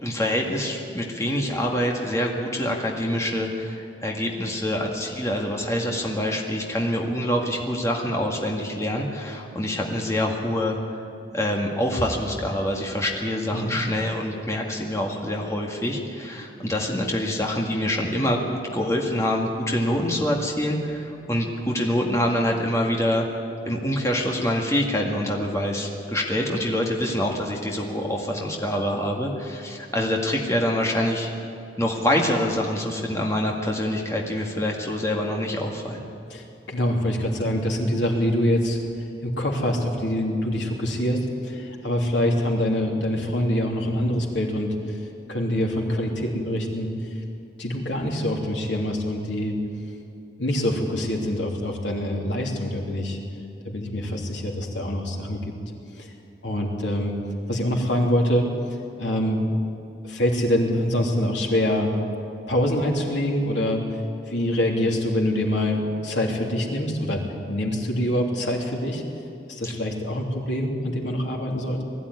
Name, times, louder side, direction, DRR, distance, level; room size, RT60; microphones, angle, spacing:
voice 1, 0.0-10.8 11.3-23.3 23.7-31.3 31.8-36.0 69.6-69.7, left 1 dB, 15° left, -1 dB, 2.0 m, -25 dB
voice 2, 36.3-38.8 39.2-45.0 45.3-46.9 47.6-49.6 50.4-53.2 53.6-55.5 56.0-56.1 56.4-57.1 57.5-58.5 59.0-59.4 60.0-61.9 62.5-63.8 64.3-67.2 67.5-69.0 69.5-71.8, left 1 dB, 90° left, 0 dB, 3.2 m, -25 dB
20.0 x 14.5 x 9.7 m, 2.6 s
head